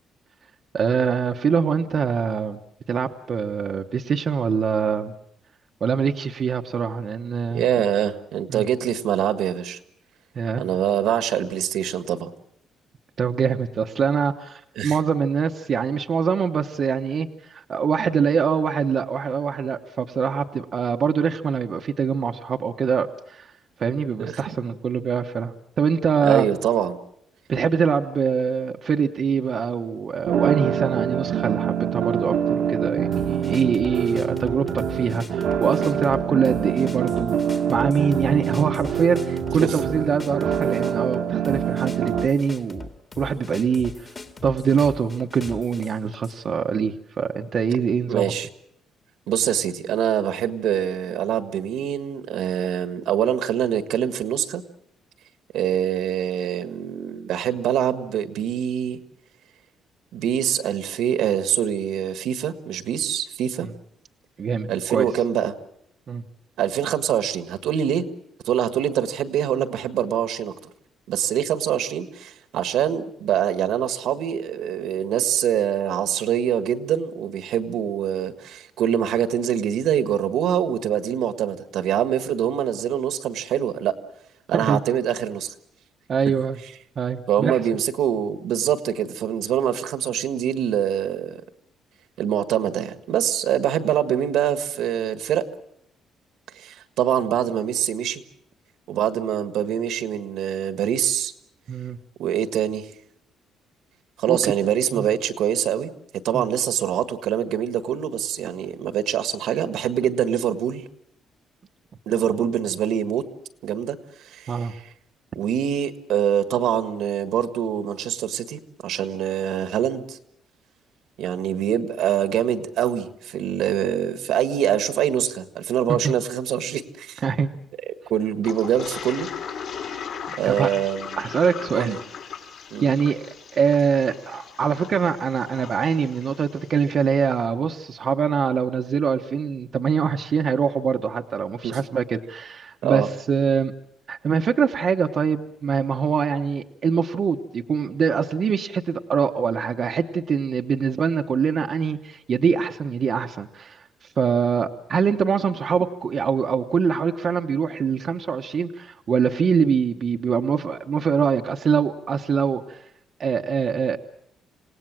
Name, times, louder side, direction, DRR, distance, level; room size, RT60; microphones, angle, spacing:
voice 1, 0.7-2.6 2.9-5.1 5.8-7.6 8.5-8.6 10.3-10.6 13.2-23.5 23.8-26.5 27.5-37.3 37.7-42.9 43.2-44.1 44.4-48.3 63.6-63.7 64.4-65.1 66.1-66.2 84.5-84.8 86.1-86.6 87.0-87.6 101.7-102.0 104.3-104.5 104.9-105.1 106.3-106.5 114.5-114.7 125.9-126.1 127.2-127.5 130.4-130.7 131.2-131.9 132.8-133.3 133.5-143.7 144.1-153.8 154.2-162.8 163.2-164.0, right 6 dB, 40° right, 4 dB, 0.9 m, -24 dB
voice 2, 7.5-9.8 10.6-12.3 14.8-14.9 24.2-24.4 26.2-27.0 39.5-39.7 48.1-48.5 49.3-54.6 55.5-59.0 60.1-63.7 64.7-65.5 66.6-68.0 68.4-70.5 71.1-83.9 84.5-85.5 87.3-91.4 92.2-95.5 96.5-98.2 98.9-101.3 102.2-102.9 104.2-105.9 106.2-110.8 112.1-113.2 113.6-114.8 115.3-120.2 121.2-127.2 128.1-129.3 130.4-131.2 131.7-132.0 132.7-132.9 141.6-141.8 142.8-143.1, right 9 dB, 80° right, 10 dB, 1.6 m, -24 dB
sound 1, 30.3-42.3, right 8 dB, 60° right, 1.1 m, -25 dB
sound 2, 33.1-46.4, left 3 dB, 25° left, 1.8 m, -40 dB
Toilet flush, 128.4-137.0, left 7 dB, 60° left, 4.4 m, -38 dB
27.5 x 18.0 x 7.5 m, 0.74 s
cardioid pair, 155°, 0 cm